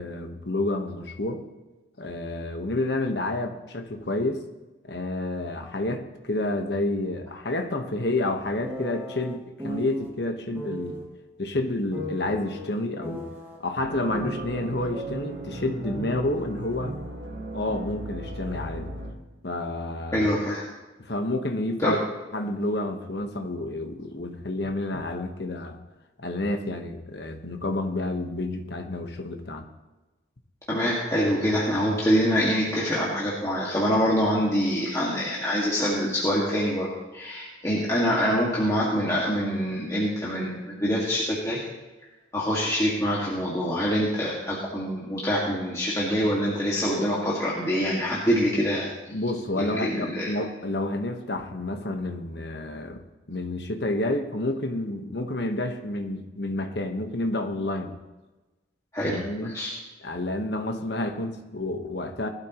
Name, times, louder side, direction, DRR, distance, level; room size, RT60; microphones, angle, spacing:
voice 1, 0.0-1.4 2.0-4.4 4.8-11.0 11.4-13.3 13.6-16.9 17.5-18.9 19.4-20.3 21.0-22.0 22.3-25.8 26.2-29.7 49.1-57.9 59.0-59.6 60.0-62.3, left 2 dB, 60° left, 5 dB, 1.3 m, -29 dB
sound 1, 8.6-10.1 10.5-11.1 11.9-13.6 14.0-15.6 15.8-16.0, left 1 dB, 10° right, 2.6 m, -37 dB
sound 2, 13.8-19.1, right 1 dB, 70° right, 1.8 m, -37 dB
voice 2, 20.1-20.6 21.8-22.0 30.7-41.6 42.3-48.9 49.6-50.3 58.9-59.7, equal, 15° left, -6 dB, 2.0 m, -25 dB
19.5 x 12.0 x 3.1 m, 1.1 s
head